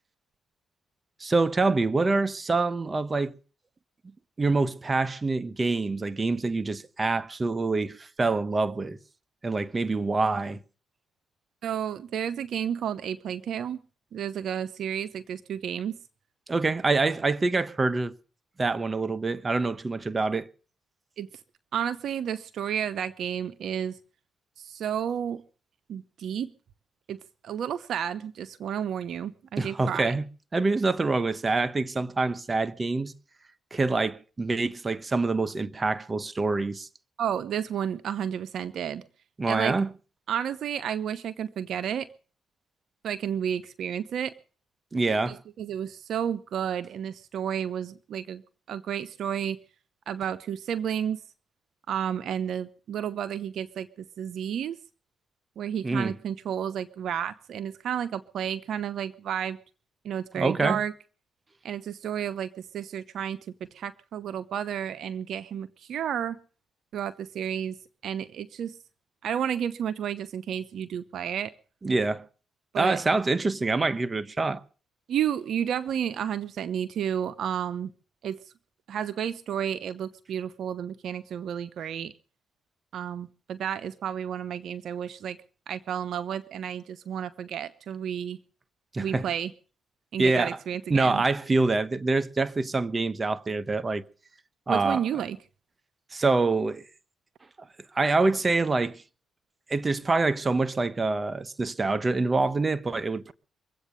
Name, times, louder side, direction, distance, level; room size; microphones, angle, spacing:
voice 1, 1.2-3.4 4.4-9.0 9.4-10.6 16.5-18.1 18.6-20.5 29.6-30.2 30.5-33.1 33.7-36.9 39.4-39.9 44.9-45.4 55.8-56.1 60.3-60.8 71.8-72.2 72.8-74.6 88.9-89.3 90.2-90.6 90.9-94.0 94.7-95.0 96.1-96.8 97.9-99.0 99.7-103.3, right 3 dB, 30° right, 1.1 m, -26 dB
voice 2, 11.6-13.8 14.1-16.0 21.2-21.3 21.7-24.0 24.6-25.4 25.9-26.5 27.1-30.2 37.2-39.0 39.5-39.8 40.3-42.1 43.0-44.3 45.3-48.4 48.7-49.6 50.1-51.2 51.9-54.8 55.6-59.6 60.0-60.9 61.6-63.4 63.7-66.4 66.9-67.8 68.0-68.7 69.2-71.5 72.7-73.0 75.1-77.9 78.2-78.4 78.9-82.1 82.9-85.4 85.7-88.4 89.0-89.5 90.1-91.2 94.7-95.4, right 9 dB, 70° right, 0.8 m, -31 dB
23.5 x 8.3 x 6.7 m
supercardioid pair, 65°, 0 cm